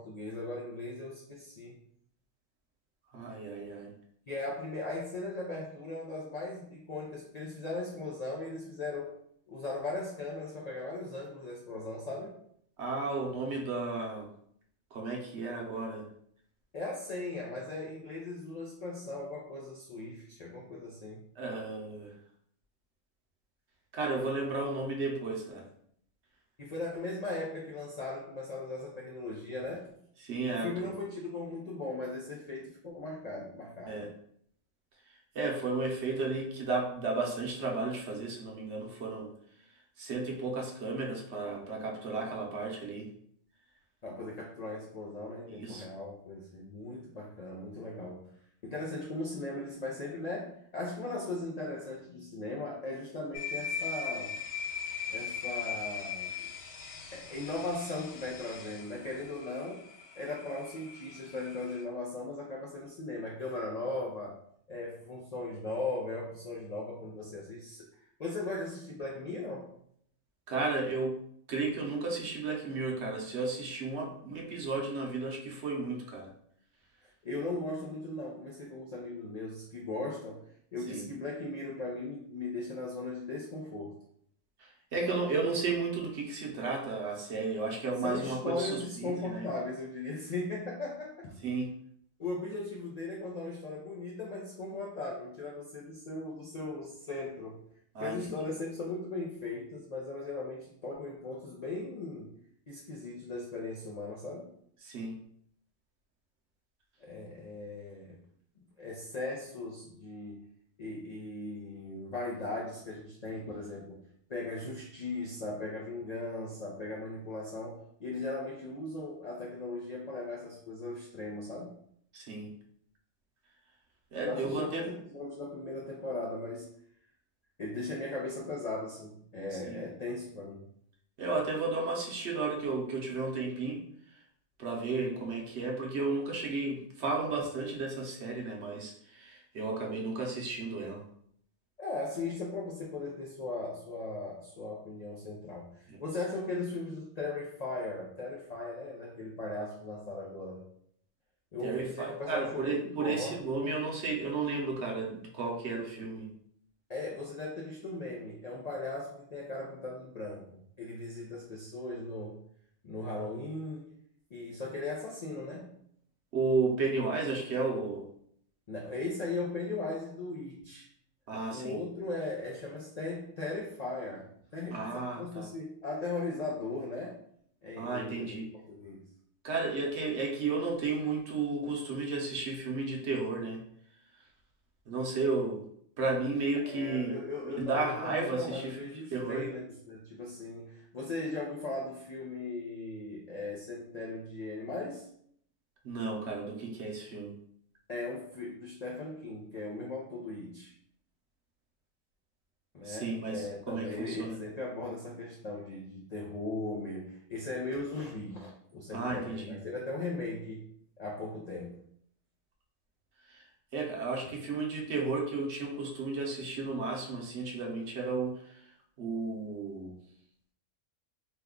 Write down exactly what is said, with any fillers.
Português, agora inglês eu esqueci. Ai, ai, ai. Que é a primeira, a cena de abertura é uma das mais icônicas, porque eles fizeram a explosão e eles fizeram, usaram várias câmeras para pegar vários ângulos da explosão, sabe? Ah, o nome da. Como é que é agora? É a senha, mas é, em inglês eles usam a expressão, alguma coisa Swift, alguma coisa assim. É, cara, eu vou lembrar o nome depois, cara. E foi na mesma época que lançaram, começaram a usar essa tecnologia, né? Sim, O filme não é. foi tido como muito bom, mas esse efeito ficou marcado, marcado. É, é, foi um efeito ali que dá, dá bastante trabalho de fazer, se não me engano, foram cento e poucas câmeras para para capturar aquela parte ali. Para poder capturar a explosão, né, em tempo Isso. real, coisa assim, muito bacana, muito legal. Interessante como o cinema ele vai sempre, né? Acho que uma das coisas interessantes do cinema é justamente essa, essa inovação que vai trazendo, né? Querendo ou não, era para os cientistas estarem trazendo inovação, mas acaba sendo o cinema. É câmera nova, é, funções novas, é opções novas quando você assiste. Você gosta de assistir Black Mirror? Cara, eu creio que eu nunca assisti Black Mirror, cara. Se eu assisti uma- um episódio na vida, acho que foi muito, cara. Eu não gosto muito, não. Comecei com uns amigos meus que gostam. Eu disse que Sim. Black Mirror, para mim, me me deixa na zona de desconforto. É que eu não, eu não sei muito do que que se trata a série. Eu acho que é São mais uma coisa de histórias suspense, né? desconfortáveis, eu diria assim. Sim. O objetivo dele é contar uma história bonita, mas desconfortável, tirar você do seu, do seu centro. Porque Ah, as histórias entendi. sempre são muito bem feitas, mas elas geralmente tocam em pontos bem esquisitos da experiência humana, sabe? Sim. É, é, excessos de, e, e vaidades que a gente tem, por exemplo, pega justiça, pega vingança, pega manipulação, e eles geralmente usam a tecnologia para levar essas coisas ao extremo, sabe? Sim. Eu É, eu assisti vou alguns ter. episódios da primeira temporada, mas ele deixa a minha cabeça pesada, assim. É, é Sim. tenso pra mim. Eu até vou dar uma assistida na hora que eu, que eu tiver um tempinho pra ver como é que é, porque eu nunca cheguei. Falam bastante dessa série, né? Mas eu acabei nunca assistindo ela. É, assista para você poder ter sua, sua, sua opinião central. Você acha aqueles filmes do Terrifier? Terrifier, né? Daquele palhaço que lançaram agora. Eu ouvi dizer que o Terrify. pessoal Cara, achou por, e- muito por esse bom. nome eu não sei, eu não lembro, cara, de qual que era o filme. É, você deve ter visto o meme. É um palhaço que tem a cara pintada de branco. Ele visita as pessoas no, no Halloween, e só que ele é assassino, né? O Pennywise, acho que é o. Não, esse aí é o Pennywise do It. Ah, O sim. outro é, é chama-se Ter- Terrifier. Terri- Como Ah, se tá. fosse aterrorizador, né? É em Ah, em- em entendi. português. Cara, é que, é que eu não tenho muito costume de assistir filme de terror, né? Eu não sei, eu, pra mim meio É, eu, que eu, me eu dá também não raiva tenho, assistir às filme de vezes, os terror. trailers, né, tipo assim. Você já ouviu falar do filme é, Cemitério de Animais? Não, cara, do que que é esse filme? É um filme do Stephen King, que é o mesmo autor do It, Sim, né? mas É, como é que também ele, ele funciona? sempre aborda essa questão de, de terror, meio. Esse é meio zumbi, o Ah, Cemitério de Animais. entendi. Teve até um remake há pouco tempo. É, eu acho que filme de terror que eu tinha o costume de assistir no máximo, assim, antigamente era o, o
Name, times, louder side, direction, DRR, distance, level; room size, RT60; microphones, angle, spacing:
voice 1, 0.0-1.8 4.3-9.1 9.5-12.3 16.7-21.2 26.6-29.9 30.5-34.0 44.0-48.3 48.6-54.4 55.1-56.5 57.1-59.9 60.1-64.4 64.7-67.9 68.2-69.7 77.2-80.4 80.7-84.0 88.0-91.4 92.2-97.6 98.0-102.3 102.7-104.5 107.0-108.2 108.8-110.5 110.8-114.0 114.3-121.8 124.2-126.7 127.6-130.6 141.8-150.6 151.5-153.4 156.9-162.4 162.8-163.9 164.3-165.8 168.7-170.9 171.5-174.3 174.5-177.2 177.6-179.0 186.7-189.6 189.9-195.1 197.9-200.7 202.7-210.7 211.0-211.8 214.3-214.4, left 2 dB, 85° left, -3 dB, 0.3 m, -38 dB
voice 2, 3.1-3.9 12.8-14.3 14.9-16.1 21.4-22.1 23.9-25.7 30.2-30.9 33.9-34.1 35.3-39.3 40.0-43.1 45.5-45.8 70.5-71.2 71.5-76.3 80.9-81.0 84.6-89.5 91.4-91.7 97.9-98.2 104.8-105.1 122.1-122.5 124.1-124.8 129.5-129.8 131.2-133.8 134.6-141.0 145.9-146.0 151.6-156.3 166.3-168.1 171.3-171.8 174.7-175.5 177.8-178.5 179.4-183.6 184.9-185.6 186.0-187.1 187.4-188.8 189.1-189.5 195.8-197.4 202.8-204.4 208.9-209.5 213.3-213.4 213.7-218.6 219.0-220.0, right 3 dB, 60° right, 0 dB, 0.9 m, -33 dB
sound 1, 53.3-61.8, left 6 dB, 65° left, 0.7 m, -40 dB
3.0 x 2.3 x 3.5 m, 0.66 s
omnidirectional pair, 1.4 m